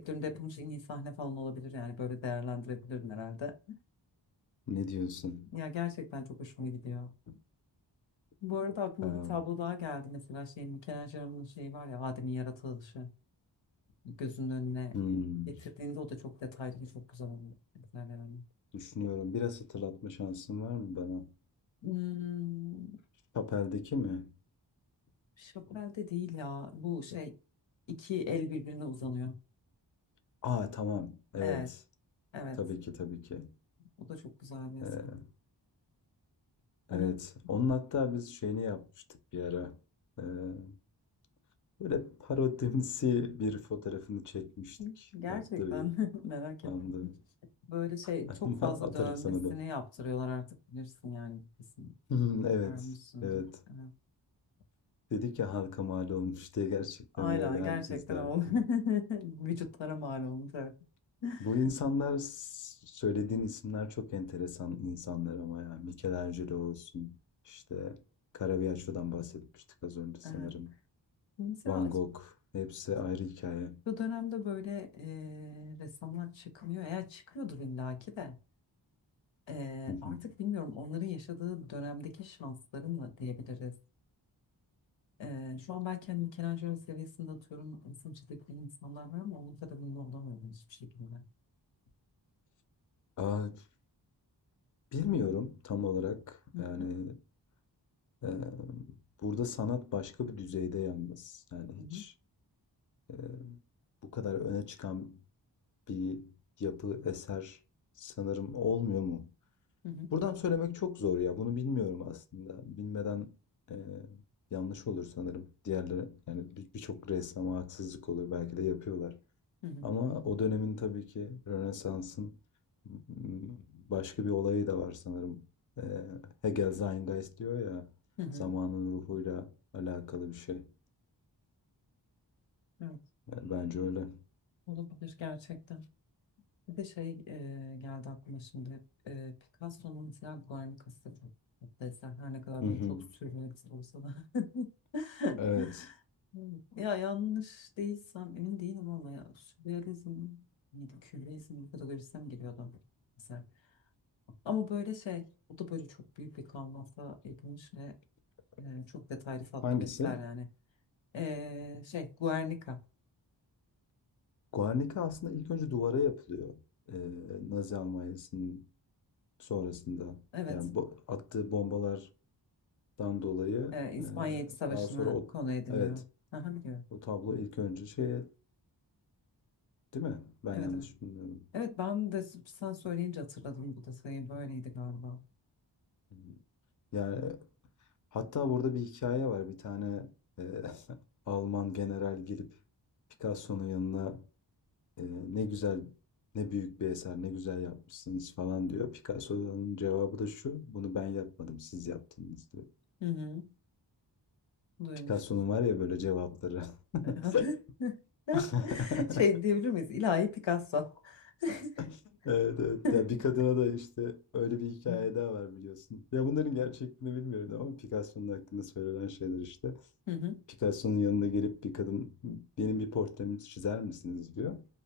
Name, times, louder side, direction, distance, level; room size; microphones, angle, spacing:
voice 1, 0.0-3.8 5.5-7.1 8.4-13.1 14.0-15.0 15.7-17.5 17.9-18.4 21.8-23.0 25.4-27.3 27.9-29.3 31.4-31.7 32.3-32.6 34.1-34.9 36.9-37.2 44.8-46.9 47.7-50.4 50.7-51.5 51.8-51.9 52.6-53.4 53.7-53.9 57.2-60.7 61.2-61.7 70.2-70.5 71.4-71.9 73.9-78.3 79.5-83.7 85.2-90.6 90.9-91.2 96.5-96.9 101.8-102.0 109.8-110.1 119.6-119.9 128.2-128.5 132.8-133.0 134.7-135.9 136.7-139.3 139.6-140.8 141.0-141.3 141.8-142.8 143.2-145.7 146.3-150.4 150.7-152.7 153.3-153.4 154.4-155.9 156.2-157.9 158.6-159.6 160.0-160.4 161.1-162.8 170.3-170.6 173.7-176.0 176.3-176.8 180.5-180.9 181.5-185.2 203.0-203.5 204.8-205.4 207.2-207.5 207.8-211.8 212.8-213.0 214.9-215.1 220.1-220.4, left 6 dB, 85° left, 0.7 m, -37 dB
voice 2, 4.7-5.5 7.3-7.4 9.0-9.4 14.9-15.6 18.7-21.3 23.3-24.3 30.4-31.8 32.6-33.5 34.8-35.3 36.9-39.8 40.2-40.7 41.8-45.9 46.6-47.2 48.2-49.6 52.1-52.9 53.2-53.6 55.1-58.3 61.4-67.2 67.5-68.0 68.4-70.7 71.7-73.8 79.9-80.2 93.2-93.6 94.9-97.2 98.2-102.1 103.1-103.6 104.0-105.2 105.9-106.3 106.6-107.6 108.0-109.3 110.1-113.4 113.7-114.2 114.5-119.2 119.8-122.4 122.9-125.5 125.8-127.9 128.4-130.7 133.3-134.2 142.6-143.1 145.4-145.8 159.6-160.3 164.5-166.6 166.9-168.7 169.4-170.2 170.5-172.1 173.0-174.4 174.7-175.3 175.7-176.0 176.9-178.3 179.9-181.5 186.1-186.4 186.9-187.5 188.1-190.1 190.4-191.0 191.3-192.6 193.2-194.2 195.0-195.9 196.3-202.7 205.1-207.5 208.3-209.2 211.8-211.9 212.2-219.8 220.6-224.7, left 6 dB, 45° left, 0.5 m, -35 dB
2.6 x 2.1 x 2.9 m
wide cardioid pair, 55°, 44 cm